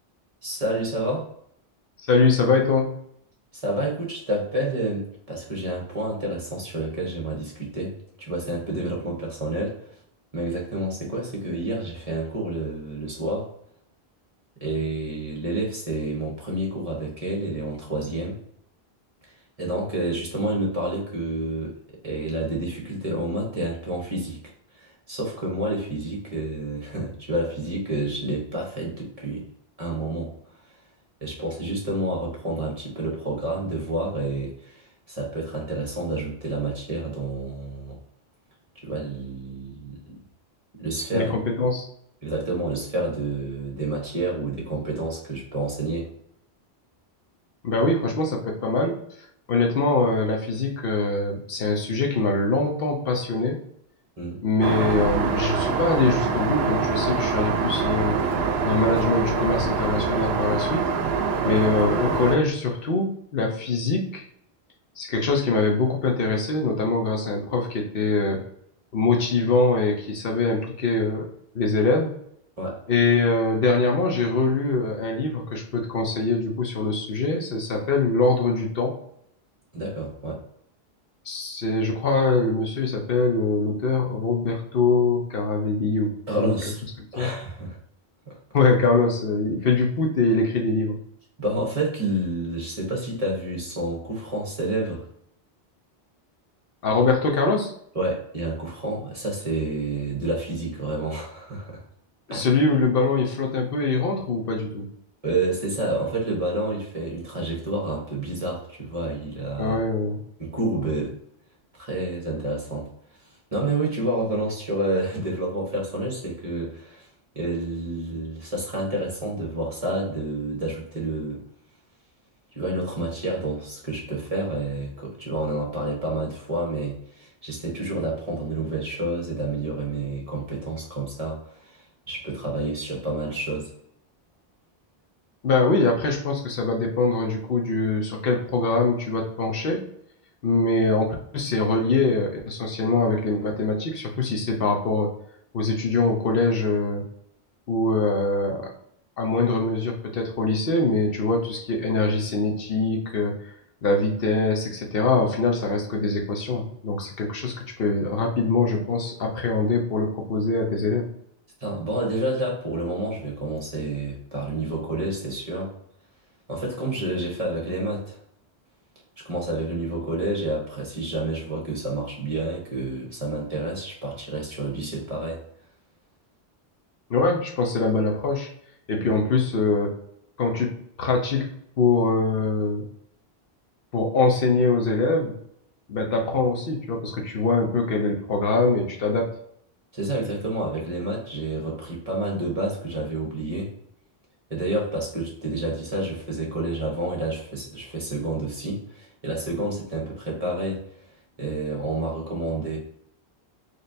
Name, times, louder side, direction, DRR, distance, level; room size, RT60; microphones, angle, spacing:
voice 1, 0.4-1.3 3.5-9.9 10.3-13.5 14.6-18.4 19.2-19.3 19.6-21.8 22.0-24.4 24.7-29.4 29.8-30.3 30.6-30.7 31.2-38.0 38.8-40.2 40.8-41.3 42.2-46.1 54.2-54.4 61.4-61.6 72.6-72.8 79.7-80.4 86.3-86.8 87.1-87.8 88.3-88.4 91.4-95.0 97.9-101.8 102.3-102.5 105.2-109.8 110.4-111.1 111.7-112.9 113.5-117.1 117.3-121.4 122.5-133.7 161.6-165.7 166.5-168.2 169.2-175.4 189.9-193.7 194.5-200.8 201.4-202.8, right 2 dB, 35° right, -2 dB, 1.2 m, -29 dB
voice 2, 2.0-2.9 41.1-41.8 47.6-49.0 49.5-53.6 54.4-58.2 58.6-60.9 61.4-64.2 65.0-68.4 68.9-71.3 71.5-72.1 72.9-79.0 81.3-86.5 87.2-87.3 88.5-91.0 96.8-97.7 102.3-104.9 109.6-110.2 135.4-139.8 140.4-145.1 145.5-147.0 147.7-148.7 149.2-153.5 153.8-161.1 177.1-178.5 178.9-179.9 180.4-181.5 181.8-182.9 183.9-185.4 185.9-189.3, left 3 dB, 65° left, 1 dB, 0.9 m, -23 dB
Aircraft, 54.6-62.4, right 5 dB, 80° right, 0.8 m, -25 dB
4.2 x 3.2 x 2.6 m, 0.70 s
omnidirectional pair, 1.0 m